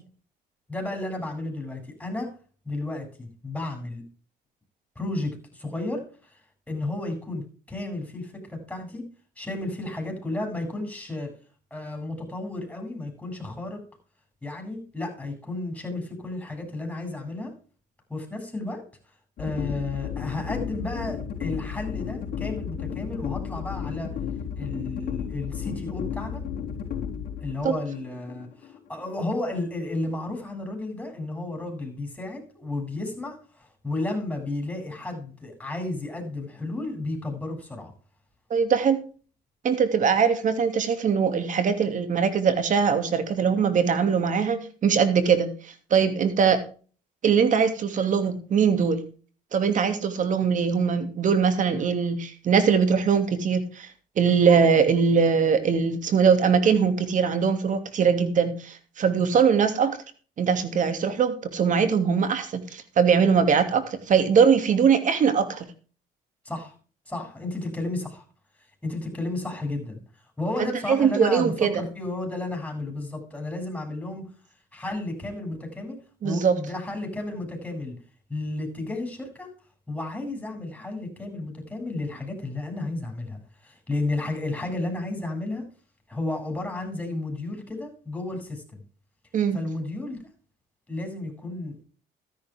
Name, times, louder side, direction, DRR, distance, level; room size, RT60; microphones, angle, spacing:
voice 1, 0.7-2.3 2.6-4.0 5.0-6.4 6.7-9.1 9.4-11.3 11.7-13.8 14.4-17.5 18.1-18.8 19.4-24.1 24.6-26.4 27.4-37.9 66.4-66.7 67.1-68.2 68.8-70.0 70.4-74.2 74.7-78.0 78.3-79.5 79.9-85.6 86.1-88.8 89.5-90.2 90.9-91.7, left 2 dB, 5° left, 3 dB, 7.8 m, -32 dB
sound 1, 19.4-29.4, left 8 dB, 60° left, 3.6 m, -33 dB
voice 2, 38.5-39.0 39.6-45.5 45.9-46.6 47.2-49.0 49.5-53.9 54.2-60.0 60.4-65.6 70.9-71.9 76.2-76.5 89.3-89.6, right 6 dB, 50° right, 9 dB, 2.7 m, -21 dB
13.5 x 11.5 x 3.6 m, 0.38 s
cardioid pair, 110°, 17 cm